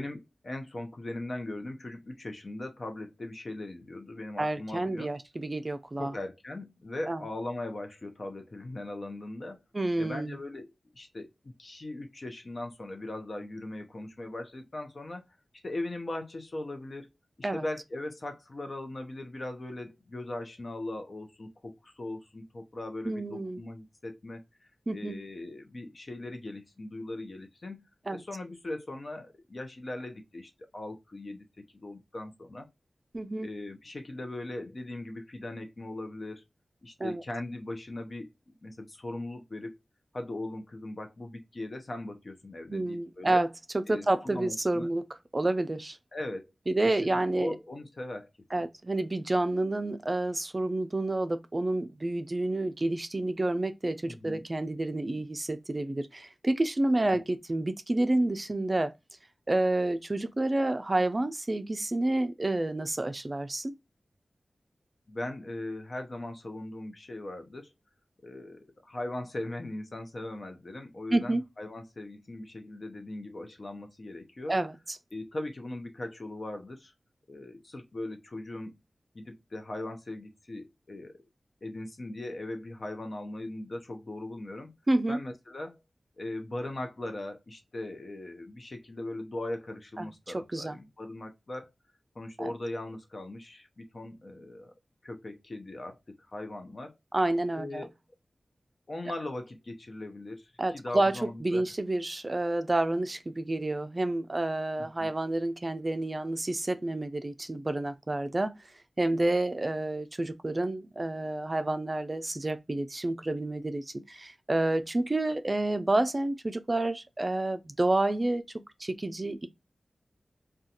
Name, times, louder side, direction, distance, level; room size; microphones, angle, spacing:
voice 1, 0.0-5.1 6.0-9.6 10.0-10.7 10.9-15.2 15.6-17.1 17.4-24.4 24.9-27.8 28.1-31.4 31.7-32.7 33.4-36.4 36.8-39.8 40.1-43.4 43.9-44.9 46.1-46.5 47.3-48.3 54.1-54.4 65.1-67.7 68.2-74.6 75.1-76.9 77.3-78.7 79.1-81.1 81.6-84.7 85.1-85.8 86.2-91.7 92.1-94.7 95.0-96.9 97.6-97.9 98.9-100.5 100.7-101.6 104.8-105.1, left 1 dB, 55° left, 0.6 m, -39 dB
voice 2, 4.4-6.1 7.1-7.2 9.7-10.4 17.4-17.7 23.0-23.6 24.9-25.2 28.1-28.2 33.1-33.5 37.0-37.2 42.7-43.5 43.7-45.1 45.3-46.0 46.7-47.6 48.5-58.9 59.5-63.8 71.1-71.4 74.5-75.0 84.9-85.2 90.0-90.8 92.4-92.5 97.1-97.9 100.6-108.6 109.0-118.4 118.8-119.5, right 2 dB, 35° right, 0.3 m, -29 dB
2.5 x 2.2 x 2.8 m
cardioid pair, 50°, 0 cm